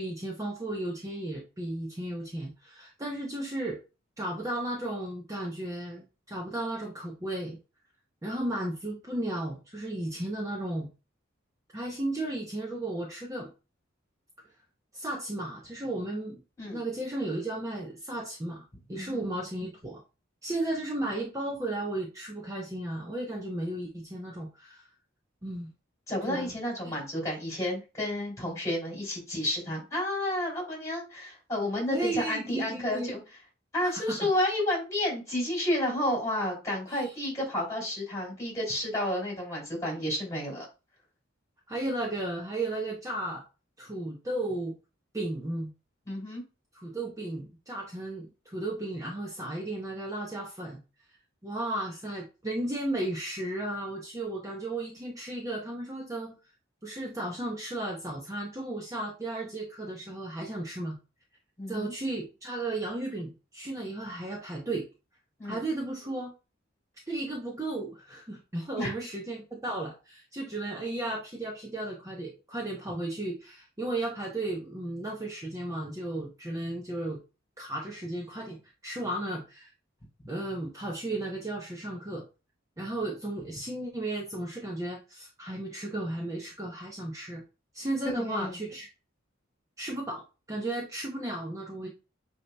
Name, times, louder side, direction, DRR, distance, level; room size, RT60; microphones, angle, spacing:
voice 1, 0.0-3.8 4.2-7.6 8.2-10.9 11.7-13.5 14.9-16.4 16.7-18.6 18.9-20.0 20.4-24.9 25.4-25.7 26.2-26.6 26.8-27.0 31.9-33.1 33.8-34.3 36.9-37.1 41.7-43.4 43.8-44.8 45.1-45.7 46.7-50.8 51.4-56.4 56.8-61.0 61.7-64.9 65.4-66.3 67.1-77.2 77.6-79.7 80.3-82.3 82.8-87.4 87.7-88.9 89.8-91.9, right 1 dB, 15° right, -1 dB, 0.7 m, -34 dB
voice 2, 19.0-19.3 26.1-33.2 33.7-40.7 46.1-46.4 61.6-61.9 65.4-65.6 68.8-68.9 88.1-88.6, left 1 dB, 15° left, -2 dB, 2.7 m, -31 dB
8.1 x 2.9 x 2.2 m, 0.30 s
head